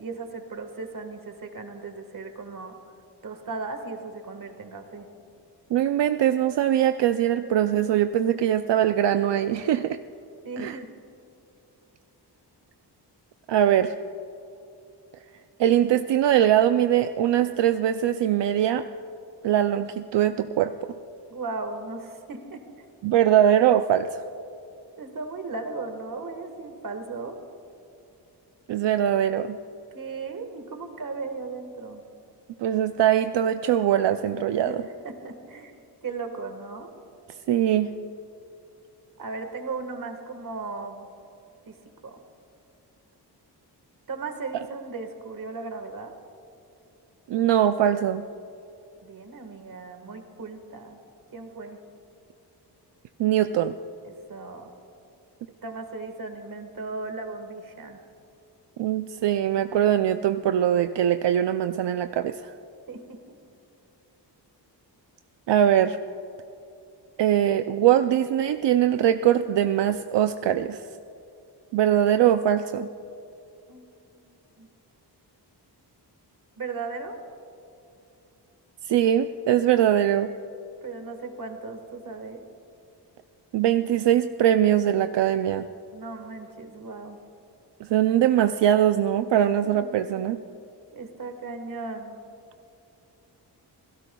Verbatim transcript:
y esas se procesan y se secan antes de ser como tostadas y eso se convierte en café. No inventes, no sabía que así era el proceso. Yo pensé que ya estaba el grano ahí. Sí. A ver. El intestino delgado mide unas tres veces y media la longitud de tu cuerpo. Wow, no sé. ¿Verdadero o falso? Está muy largo, ¿no? Voy a decir falso. Es verdadero. ¿Qué? ¿Y cómo cabe ahí adentro? Pues está ahí todo hecho bolas, enrollado. Qué loco, ¿no? Sí. A ver, tengo uno más como físico. ¿Thomas Edison descubrió la gravedad? No, falso. Bien, amiga, muy culta. ¿Quién fue? Newton. Eso. Thomas Edison inventó la bombilla. Sí, me acuerdo de Newton por lo de que le cayó una manzana en la cabeza. A ver, eh, Walt Disney tiene el récord de más Óscares. ¿Verdadero o falso? ¿Verdadero? Sí, es verdadero. Pero no sé cuántos, ¿tú sabes? veintiséis premios de la Academia. No manches, wow. Son demasiados, ¿no? Para una sola persona. Está cañón.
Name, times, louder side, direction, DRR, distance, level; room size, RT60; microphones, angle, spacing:
voice 1, 0.0-2.8 3.2-5.1 10.4-10.9 21.3-22.9 25.0-27.4 29.9-32.0 34.6-34.7 35.0-35.7 36.0-36.9 39.2-41.1 41.7-42.2 44.1-46.1 49.0-51.0 51.3-51.8 54.0-54.7 55.6-58.0 62.9-63.4 73.7-73.8 74.2-74.7 76.6-77.2 80.8-82.5 85.9-87.2 89.6-90.0 90.9-92.2, right 3 dB, 50° right, 6 dB, 1.6 m, -37 dB
voice 2, 5.7-10.0 10.6-10.8 13.5-13.9 15.6-18.9 19.4-20.7 23.0-24.2 28.7-29.6 32.6-34.8 37.5-37.9 47.3-48.2 53.2-53.7 58.8-62.5 65.5-66.0 67.2-70.8 71.7-72.9 78.8-80.3 83.5-85.7 87.8-90.4, right 11 dB, 80° right, 9 dB, 0.5 m, -22 dB
28.5 x 17.5 x 2.3 m, 2.7 s
wide cardioid pair, 155°, 42 cm